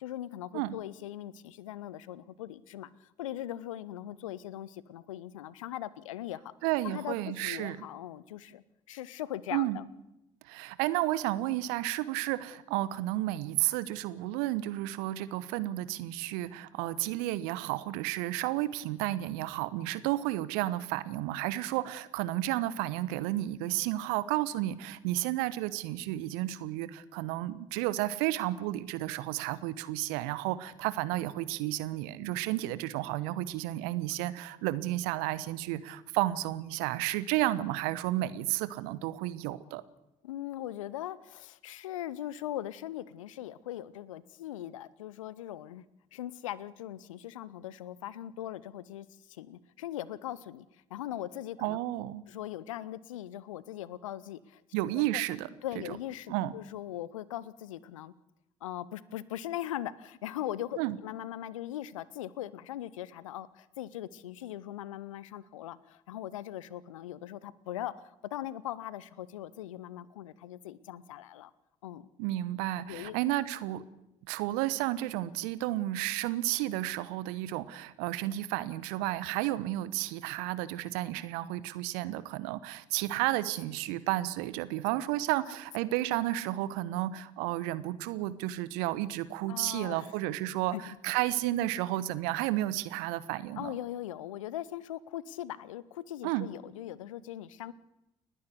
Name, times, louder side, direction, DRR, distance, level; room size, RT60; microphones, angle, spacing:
voice 1, 0.0-2.9 3.2-6.5 6.8-9.8 40.2-45.8 46.1-51.8 52.3-54.6 55.1-55.2 55.6-58.1 58.6-71.5 71.8-72.1 72.9-73.2 89.5-90.1 90.7-91.0 93.6-97.7, left 12 dB, 75° left, 20 dB, 0.7 m, -40 dB
voice 2, 6.6-7.8 9.5-9.8 10.4-39.8 51.6-52.2 54.7-55.5 55.8-56.0 56.3-56.5 60.8-61.0 72.2-73.8 74.3-93.7 96.2-96.5, right 15 dB, 65° right, 16 dB, 1.1 m, -32 dB
30.0 x 11.0 x 8.2 m, 0.91 s
figure-of-eight pair, 45°, 17 cm